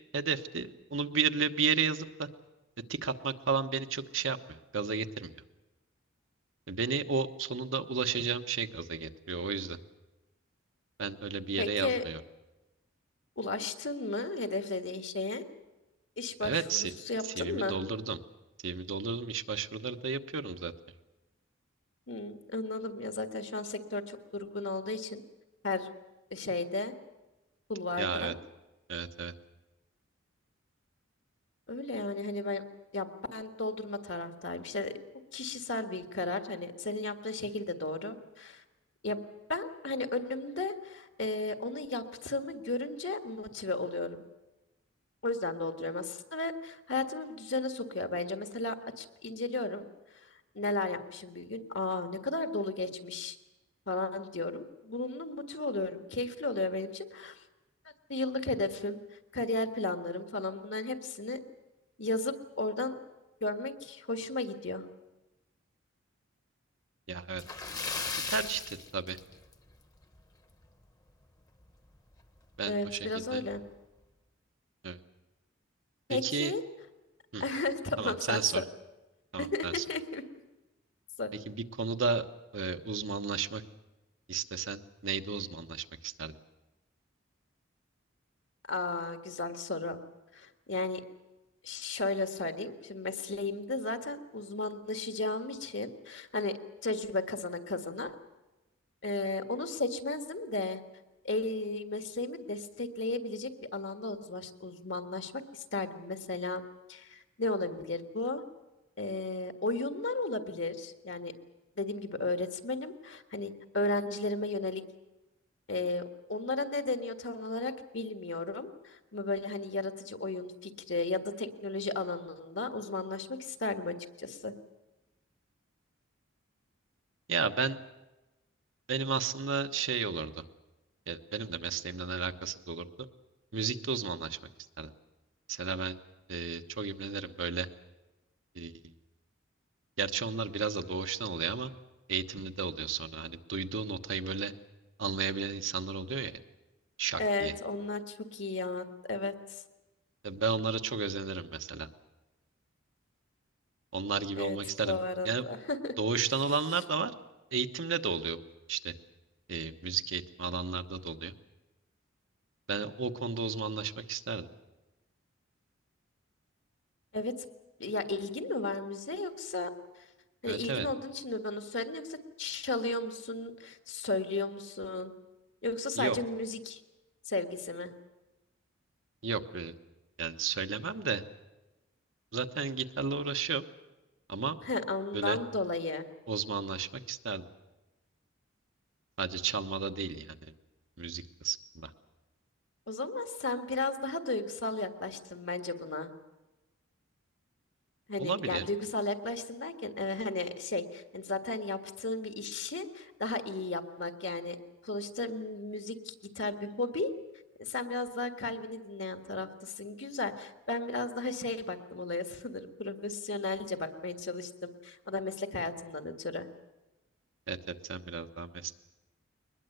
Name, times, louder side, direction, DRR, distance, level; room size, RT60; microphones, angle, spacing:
voice 1, 0.1-2.3 2.9-4.4 4.7-5.3 6.7-9.8 11.0-12.2 16.4-16.9 17.2-18.2 18.6-20.7 28.0-28.3 28.9-29.3 67.1-67.4 68.3-68.6 68.9-69.2 72.6-72.7 73.1-73.4 74.8-75.0 76.2-76.5 77.3-77.4 78.0-78.6 79.3-79.8 81.5-82.2 82.5-83.6 84.3-86.4 127.3-127.8 128.9-130.4 131.1-132.9 133.5-134.4 134.8-134.9 135.5-136.0 136.3-137.7 138.5-138.8 140.0-141.7 142.1-144.5 145.0-146.4 147.0-147.5 150.2-151.9 153.9-155.0 155.2-155.4 156.0-157.1 157.5-158.4 158.7-158.9 159.5-161.3 162.7-164.5 170.5-170.9 176.0-176.2 179.2-179.7 180.2-181.2 182.3-183.6 184.3-184.6 185.1-185.4 186.3-187.4 189.2-190.5 191.0-191.9 198.2-198.6 217.5-218.7, right 5 dB, 80° right, 8 dB, 1.1 m, -33 dB
voice 2, 11.6-12.0 13.4-15.4 16.2-17.8 22.1-25.2 25.6-25.9 26.3-26.9 27.7-28.3 31.7-32.6 32.9-34.9 35.3-38.6 39.0-39.2 39.5-44.2 45.2-49.9 50.5-53.3 53.9-57.4 58.1-59.0 59.3-61.4 62.0-63.0 63.4-64.8 72.7-73.6 76.1-76.6 77.4-78.6 79.4-80.2 81.2-81.3 88.7-90.0 90.3-91.0 91.6-96.6 96.8-98.1 99.0-100.8 101.2-106.6 106.9-108.4 109.0-111.3 111.8-114.8 115.7-124.5 147.2-149.6 154.4-154.6 154.8-155.9 167.1-167.3 167.8-169.7 170.4-175.1 175.6-176.8 177.3-177.9 184.6-186.0 192.9-196.1 198.1-204.6 204.8-207.1 207.6-216.5, left 2 dB, 65° left, 7 dB, 1.8 m, -34 dB
Splash splatter, 67.3-69.7 70.0-70.2 70.6-70.7 72.2-72.3 72.6-72.7 73.3-73.6, left 4 dB, 20° left, 0.9 m, -37 dB
22.5 x 20.0 x 8.0 m, 1.0 s
head